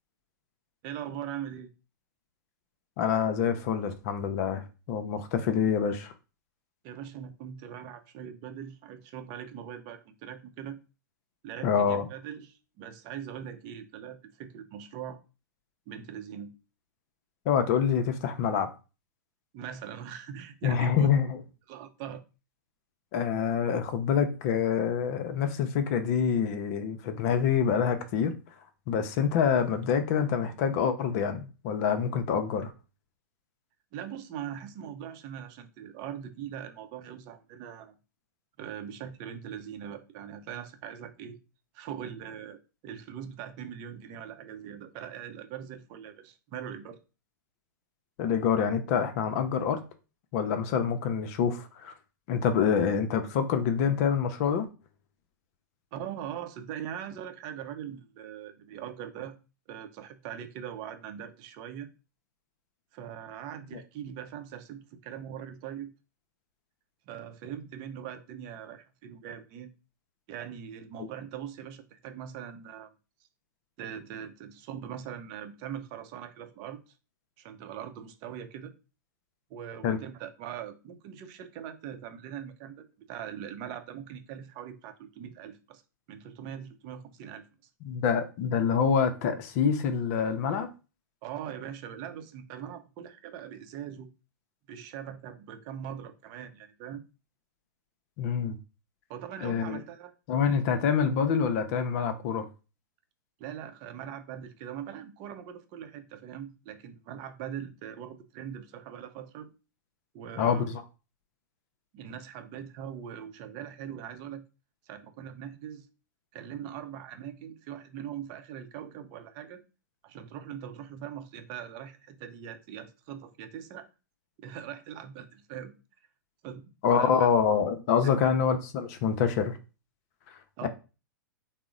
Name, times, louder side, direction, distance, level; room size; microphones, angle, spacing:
voice 1, 0.8-1.7 6.8-10.8 11.4-15.2 15.9-16.5 19.5-21.1 21.7-22.2 33.9-37.9 38.6-41.4 41.7-42.6 42.8-47.0 55.9-59.4 59.7-61.9 62.9-65.9 67.1-69.7 70.3-72.9 73.8-76.8 77.4-78.7 79.5-85.8 86.1-87.5 91.2-94.1 94.7-97.0 99.1-100.1 100.7-100.8 103.4-109.5 110.1-110.7 111.9-114.4 114.9-115.9 116.3-119.6 120.0-123.9 124.4-125.8 126.4-127.3 128.0-128.2 130.6-130.7, right 9 dB, 40° right, 0.6 m, -41 dB
voice 2, 3.0-6.1 11.6-12.1 17.5-18.7 20.6-21.4 23.1-28.4 28.9-32.7 48.2-49.8 50.3-51.9 52.3-54.7 63.7-63.8 79.8-80.0 87.8-90.7 98.2-98.6 99.4-99.8 100.3-102.5 110.4-110.8 126.8-129.6 130.6-130.7, left 7 dB, 45° left, 0.6 m, -26 dB
3.8 x 2.0 x 3.7 m
hypercardioid pair, 115°, 11 cm